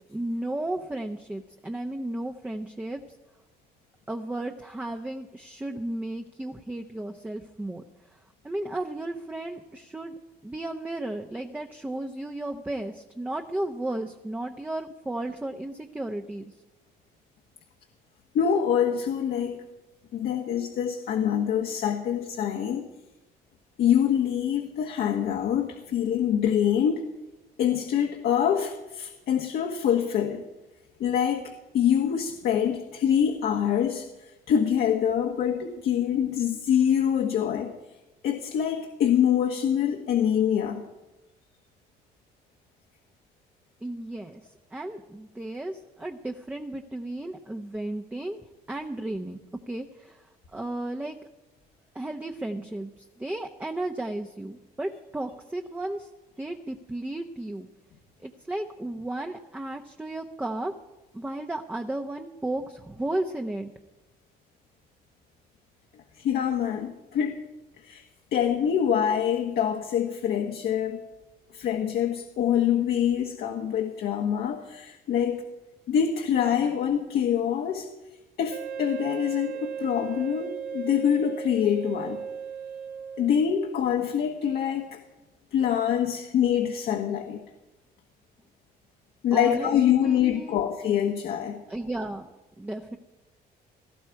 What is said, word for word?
No friendships, and I mean no friendships uh, worth having should make you hate yourself more. I mean, a real friend should be a mirror, like that shows you your best, not your worst, not your faults or insecurities. No, also, like, there is this another subtle sign. You leave the hangout feeling drained instead of instead of fulfilled. Like you spent three hours together but gained zero joy. It's like emotional anemia. Yes, and there's a difference between venting and draining. Okay, uh, like healthy friendships, they energize you, but toxic ones, they deplete you. It's like one adds to your cup while the other one pokes holes in it. Yeah, man. But tell me why toxic friendship friendships always come with drama. Like they thrive on chaos. If if there isn't a problem, they're going to create one. They need conflict like plants need sunlight. Like how you need Honestly, coffee and chai. yeah, definitely.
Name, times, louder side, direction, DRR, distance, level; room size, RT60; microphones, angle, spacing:
voice 1, 0.1-3.0 4.1-16.5 43.8-48.4 48.7-49.4 49.7-51.2 51.9-56.1 56.4-57.7 58.2-60.7 61.1-63.7 89.3-89.7 90.0-90.6 91.7-92.3 92.6-93.0, right 1 dB, 10° right, 4 dB, 0.8 m, -34 dB
voice 2, 18.3-19.6 20.1-22.9 23.8-27.1 27.6-30.4 31.0-37.7 38.2-40.8 66.1-67.4 67.8-68.1 68.3-71.0 71.5-75.4 75.9-77.9 78.4-82.2 83.2-85.0 85.5-87.4 89.2-91.6, left 9 dB, 70° left, 3 dB, 1.3 m, -25 dB
Wind instrument woodwind instrument, 78.5-83.6, right 7 dB, 60° right, 1.4 m, -36 dB
17.5 x 14.0 x 4.8 m, 1.0 s
cardioid pair, 110°, 17 cm